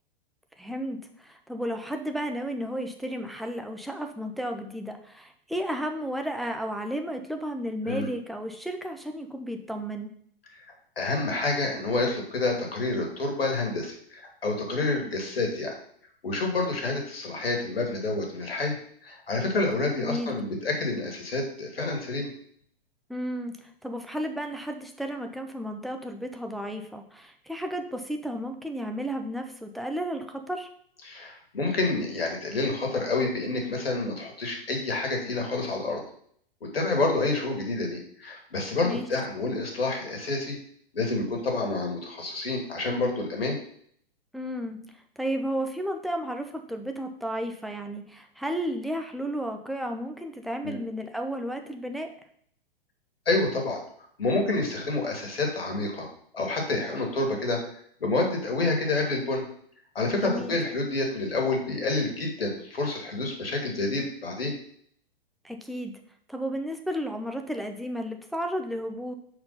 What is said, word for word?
فهمت. طب ولو حد بقى ناوي إن هو يشتري محل أو شقة في منطقة جديدة، إيه أهم ورقة أو علامة يطلبها من إمم. المالك أو الشركة عشان يكون بيطمن؟ أهم حاجة إن هو يطلب كده تقرير التربة الهندسي أو تقرير الجسات يعني، ويشوف برضه شهادة صلاحية المبنى دوّة من الحي. على فكرة الأوراق دي جميل. أصلًا بتأكد إن الأساسات فعلًا سليمة. إمم، طب وفي حالة بقى إن حد اشترى مكان في منطقة تربتها ضعيفة، في حاجات بسيطة هو ممكن يعملها بنفسه تقلل الخطر؟ ممكن يعني تقللي الخطر أوي بإنِّك مثلًا ما تحطّيش أي حاجة تقيلة خالص على الأرض، وتتابعي برضه أي شروط جديدة ليه. بس برضه ماشي. الدعم والإصلاح الأساسي لازم يكون طبعًا مع المتخصصين عشان برضه الأمان. إمم، طيب هو في منطقة معروفة بتربتها الضعيفة يعني، هل ليها حلول واقعة ممكن تتعمل إمم. من الأول وقت البناء؟ أيوه طبعًا، هُم ممكن يستخدموا أساسات عميقة أو حتى يحقنوا التربة كده بمواد تقويها كده قبل البُنى. على فكرة تطبيق جميل. الحلول ديّة من الأول بيقلل جدًا فرصة حدوث مشاكل زي دي بعدين. أكيد. طب وبالنسبة للعمارات القديمة اللي بتتعرض لهبوط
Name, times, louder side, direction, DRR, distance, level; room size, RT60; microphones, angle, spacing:
voice 1, 0.6-10.1 20.0-20.3 23.1-30.7 38.8-39.1 44.3-52.1 60.2-60.6 65.4-65.9 66.3-69.1, equal, ahead, 4 dB, 0.3 m, -33 dB
voice 2, 11.0-15.8 16.2-18.7 19.0-22.3 31.1-36.0 36.6-40.6 40.9-43.6 50.6-50.8 53.3-53.8 54.2-56.1 56.3-57.6 58.0-59.4 59.9-64.5, left 2 dB, 80° left, 2 dB, 2.2 m, -28 dB
5.6 x 4.5 x 5.3 m, 0.64 s
hypercardioid pair, 110°, 29 cm